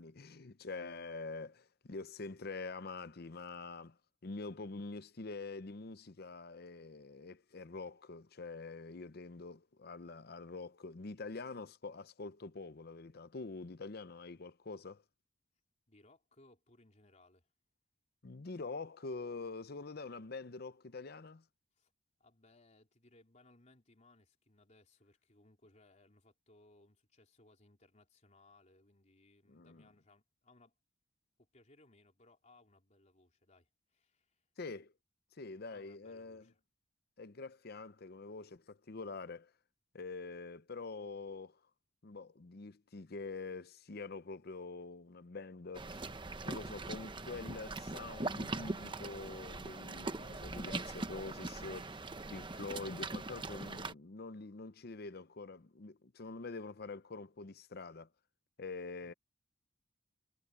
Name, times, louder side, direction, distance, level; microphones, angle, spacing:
voice 1, 0.0-15.0 18.2-21.4 29.5-29.9 34.6-34.9 35.3-36.4 37.2-39.5 39.9-41.6 42.0-46.1 46.4-58.1 58.6-59.1, left 3 dB, 55° left, 0.7 m, -45 dB
voice 2, 15.9-17.5 21.7-21.9 22.2-30.7 31.4-34.5 35.7-36.6 59.0-59.2, left 2 dB, 40° left, 3.7 m, -65 dB
sound 1, 45.7-53.9, right 2 dB, 25° right, 0.9 m, -41 dB
head